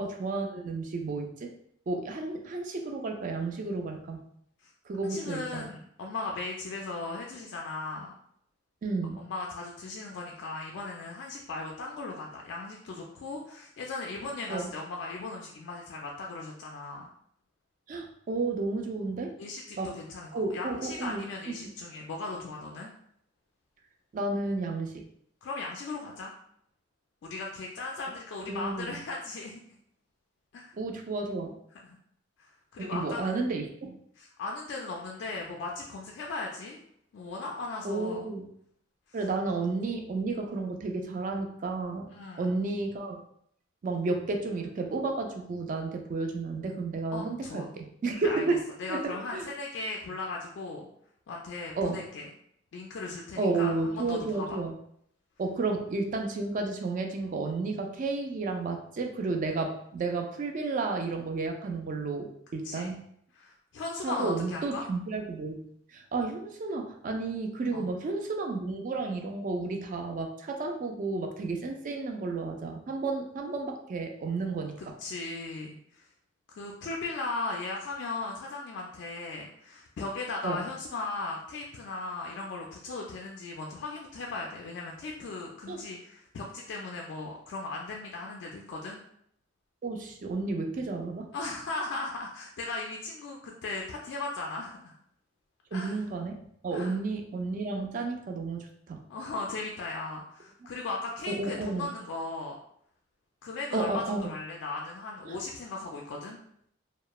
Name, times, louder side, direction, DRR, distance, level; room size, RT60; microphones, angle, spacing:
voice 1, 0.0-1.5 1.9-4.2 4.9-5.7 8.8-9.2 14.5-14.7 17.9-19.3 19.8-19.9 20.3-21.3 21.6-21.7 24.1-25.0 28.5-28.9 30.8-31.5 32.8-34.0 37.8-38.4 39.1-42.1 42.4-43.2 43.8-48.6 48.9-49.5 51.8-52.0 53.4-54.7 55.4-63.0 64.0-65.6 65.9-74.8 80.4-80.6 85.7-85.8 89.8-91.3 95.7-99.0 101.3-101.9 103.7-104.3 105.3-105.4, right 3 dB, 40° right, 3 dB, 0.3 m, -32 dB
voice 2, 5.0-8.1 9.2-17.1 19.4-22.9 25.4-26.3 27.2-29.8 30.5-30.8 31.8-32.0 32.4-33.3 34.2-36.8 37.1-38.3 42.1-42.5 47.1-47.7 48.2-48.4 48.8-50.9 51.3-52.3 52.7-54.6 62.6-62.9 63.3-64.9 67.7-67.8 75.0-76.1 76.5-89.0 91.3-95.0 95.7-96.0 96.7-97.0 99.1-102.6 103.4-106.4, left 3 dB, 60° left, -1 dB, 0.3 m, -37 dB
2.9 x 2.0 x 2.3 m, 0.69 s
head